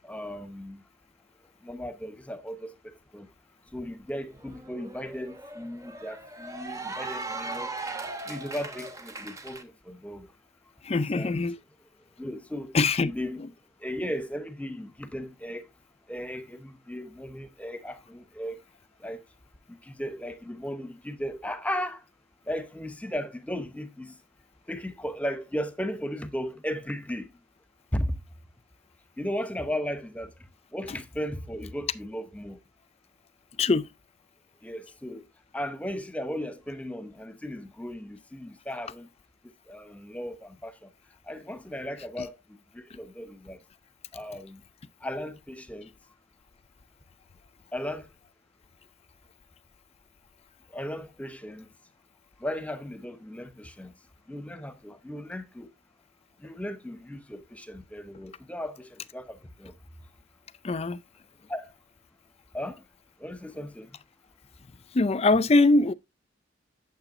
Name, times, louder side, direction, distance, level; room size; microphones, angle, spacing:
voice 1, 0.0-0.8 1.6-3.3 3.7-7.7 8.2-10.3 11.1-11.4 12.2-12.8 13.0-13.4 13.8-15.7 16.1-18.6 19.0-19.2 19.7-22.0 22.5-24.2 24.7-27.3 27.9-28.2 29.2-32.6 34.6-35.3 35.5-39.1 39.4-40.9 41.3-43.6 44.1-44.6 45.0-45.9 47.7-48.1 50.7-51.7 52.4-53.9 54.3-55.7 56.4-59.7 61.5-61.7 62.5-62.8 63.2-64.0, equal, 5° left, 0.8 m, -36 dB
Cheering / Applause, 3.8-3.9 4.2-9.6, right 3 dB, 15° right, 1.0 m, -38 dB
voice 2, 10.8-11.6 12.7-13.1 30.9-31.0 33.6-33.9 42.9-43.0 60.6-61.0 64.9-65.9, left 3 dB, 30° left, 0.4 m, -22 dB
8.9 x 7.5 x 2.5 m
head